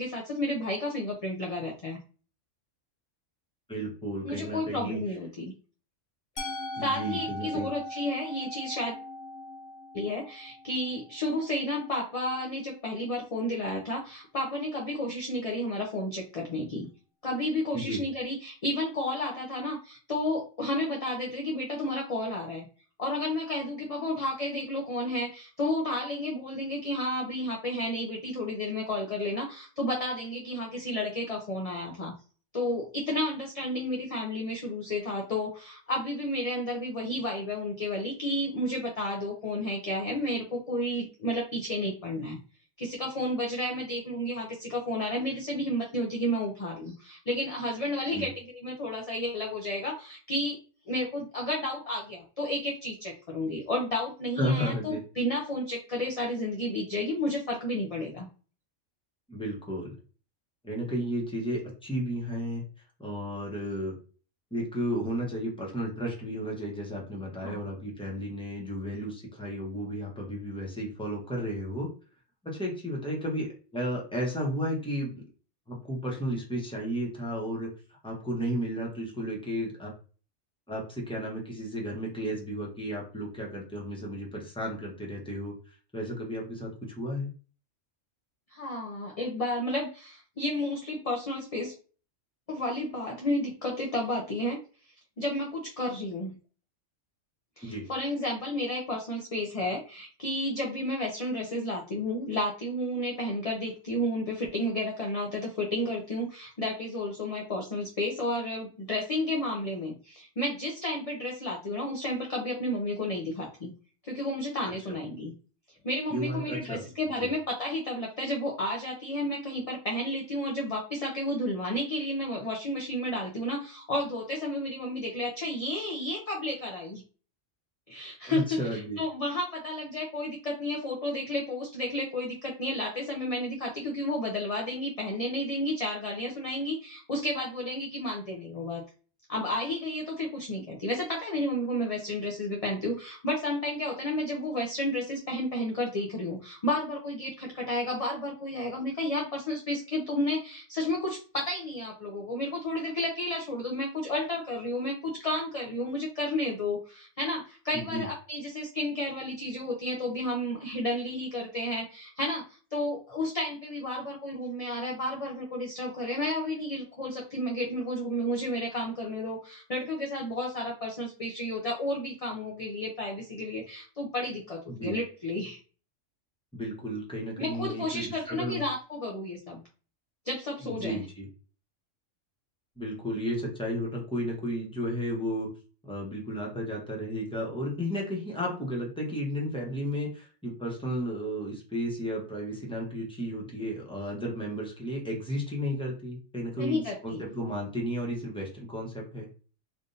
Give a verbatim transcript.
के साथ-साथ मेरे भाई का फिंगरप्रिंट लगा रहता है। बिल्कुल, मुझे कहीं न कोई कहीं प्रॉब्लम नहीं होती। साथ जी, ही एक कहीं न चीज़ कहीं और अच्छी है, ये चीज़ शायद ली है कि शुरू से ही ना पापा ने जब पहली बार फ़ोन दिलाया था, पापा ने कभी कोशिश नहीं करी हमारा फ़ोन चेक करने की। कभी भी कोशिश जी, नहीं करी, इवन कॉल आता था ना, तो हमें बता देते थे कि बेटा तुम्हारा कॉल आ रहा है। और अगर मैं कह दूँ कि पापा उठा के देख लो कौन है, तो वो उठा लेंगे, बोल देंगे कि हाँ, अभी यहाँ पे है नहीं बेटी, थोड़ी देर में कॉल कर लेना। तो बता देंगे कि हाँ, किसी लड़के का फ़ोन आया था। तो इतना अंडरस्टैंडिंग मेरी फैमिली में शुरू से था, तो अभी भी मेरे अंदर भी वही वाइब है उनके वाली कि मुझे बता दो कौन है, क्या है, मेरे को कोई मतलब पीछे नहीं पड़ना है। किसी का फ़ोन बज रहा है, मैं देख लूँगी, हाँ, किसी का फ़ोन आ रहा है, मेरे से भी हिम्मत नहीं होती कि मैं उठा लूँ। लेकिन हस्बैंड वाली जी। कैटेगरी में थोड़ा-सा ये अलग हो जाएगा कि मेरे को अगर डाउट आ गया, तो एक-एक चीज़ चेक करूँगी और डाउट नहीं आया तो जी, बिना फ़ोन चेक करे सारी ज़िंदगी बीत जाएगी, मुझे फ़र्क भी नहीं पड़ेगा। बिल्कुल। कहीं न कहीं ये चीज़ें अच्छी भी हैं और एक होना चाहिए, पर्सनल ट्रस्ट भी होना चाहिए जैसा आपने बताया हाँ। और आपकी फैमिली ने जो वैल्यूज़ सिखाई हो वो भी आप अभी भी वैसे ही फॉलो कर रहे हो। अच्छा एक चीज़ बताइए कभी अ, ऐसा हुआ है कि आपको पर्सनल स्पेस चाहिए था और आपको नहीं मिल रहा तो इसको लेके आप आपसे क्या नाम है किसी से घर में क्लेश भी हुआ कि आप लोग क्या करते हो हमेशा मुझे परेशान करते रहते हो। तो ऐसा कभी आपके साथ कुछ हुआ है? हाँ, एक बार मतलब ये मोस्टली पर्सनल स्पेस वाली बात में दिक्कतें तब आती हैं, जब मैं कुछ कर रही हूँ। जी। फॉर एग्जाम्पल मेरा एक पर्सनल स्पेस है कि जब भी मैं वेस्टर्न ड्रेसेस लाती हूँ लाती हूँ उन्हें पहनकर देखती हूँ, उन पे फिटिंग वगैरह करना होता है तो फिटिंग करती हूँ। That is also my personal space. और ड्रेसिंग के मामले में मैं जिस टाइम पे ड्रेस लाती हूँ ना उस टाइम पर कभी अपनी मम्मी को नहीं दिखाती, क्योंकि वो मुझे ताने अच्छा, सुनाएंगी। मेरी मम्मी क्यों को ऐसा? मेरे अच्छा, ड्रेसेस के बारे जी। में पता ही तब लगता है जब वो आ जाती है, मैं कहीं पर पहन लेती हूँ और जब वापस आके वो धुलवाने के लिए मैं वॉशिंग मशीन में डालती हूँ ना, और धोते समय मेरी मम्मी देख ले, अच्छा ये ये कब लेकर आई। अच्छा, जी। तो वहाँ पता लग जाए कोई दिक्कत नहीं है, फ़ोटो देख ले, पोस्ट देख ले, कोई दिक्कत नहीं है, लाते समय मैं नहीं दिखाती क्योंकि वो बदलवा देंगी, पहनने नहीं देंगी, चार गालियाँ सुनाएँगी, उसके बाद बोलेंगी कि मानते नहीं हो बात। अब आ ही गई है तो फिर कुछ नहीं कहती। वैसे पता है मेरी मम्मी को मैं वेस्टर्न ड्रेसेस भी पहनती हूँ, बट सम टाइम क्या होता है ना, मैं जब वो वेस्टर्न ड्रेसेस पहन-पहन कर देख रही हूँ, बार-बार कोई गेट खटखटाएगा, बार-बार कोई आएगा, मैंने कहा यार पर्सनल स्पेस के तुमने सच में कुछ पता ही नहीं है आप लोगों को, मेरे को थोड़ी देर के लिए अकेला छोड़ दो, मैं कुछ अल्टर कर रही हूँ, मैं कुछ काम कर रही हूँ, मुझे करने दो, है ना? कई बार जी, अपनी जैसे स्किन केयर वाली चीजें होती हैं तो भी हम हिडनली ही करते हैं, है ना? तो उस टाइम पे भी बार बार कोई रूम में आ रहा है, बार बार मेरे को डिस्टर्ब कर रहे हैं, मैं अभी नहीं गिल- खोल सकती मैं गेट, मेरे को मुझे मेरे काम करने दो। लड़कियों के साथ बहुत सारा पर्सनल स्पेस चाहिए होता है और भी कामों के लिए, प्राइवेसी के लिए, तो बड़ी दिक्कत होती है जी। लिटरली। बिल्कुल, कहीं न मैं खुद कहीं एक कोशिश करती हूँ ना कि स्ट्रगल रात को करूँ ये सब, जब सब सो जी, जाए। जी। बिल्कुल, ये सच्चाई वरना कोई न कोई जो है वो अ, बिल्कुल आता-जाता रहेगा और कहीं न कहीं आपको क्या लगता है कि इंडियन फैमिली में ये पर्सनल अ, स्पेस या प्राइवेसी नाम की जो चीज़ होती है अ, अदर मेंबर्स के लिए एक्सिस्ट ही नहीं करती? कहीं न कहीं नहीं इस करती। कॉन्सेप्ट को मानते नहीं है और ये सिर्फ़ वेस्टर्न कॉन्सेप्ट है?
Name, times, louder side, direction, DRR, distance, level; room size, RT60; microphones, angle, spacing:
voice 1, 0.0-2.0 4.2-5.5 6.8-9.0 9.9-16.9 17.2-22.7 23.0-32.1 32.5-42.4 42.8-48.3 48.6-50.6 50.9-58.3 67.4-67.6 88.5-91.7 92.5-94.6 95.2-96.4 97.6-113.7 114.0-115.3 115.8-127.0 127.9-138.8 139.3-175.6 177.4-179.6 180.3-181.0 196.6-197.2, left 1 dB, 40° left, -1 dB, 0.6 m, -32 dB
voice 2, 3.7-5.0 6.7-7.7 17.7-18.0 48.1-48.3 54.4-55.0 59.3-59.9 60.6-62.6 63.0-63.9 64.5-71.9 72.4-75.2 75.7-79.9 80.7-87.3 97.6-97.8 114.9-115.0 116.1-116.9 117.2-117.3 128.3-129.0 157.7-158.1 174.7-175.0 176.5-178.6 180.6-181.3 182.8-185.5 185.8-199.3, equal, 5° left, -2 dB, 1.0 m, -33 dB
Musical instrument, 6.4-12.3, left 1 dB, 80° left, 1.2 m, -40 dB
3.4 x 2.6 x 2.6 m, 0.37 s
omnidirectional pair, 1.3 m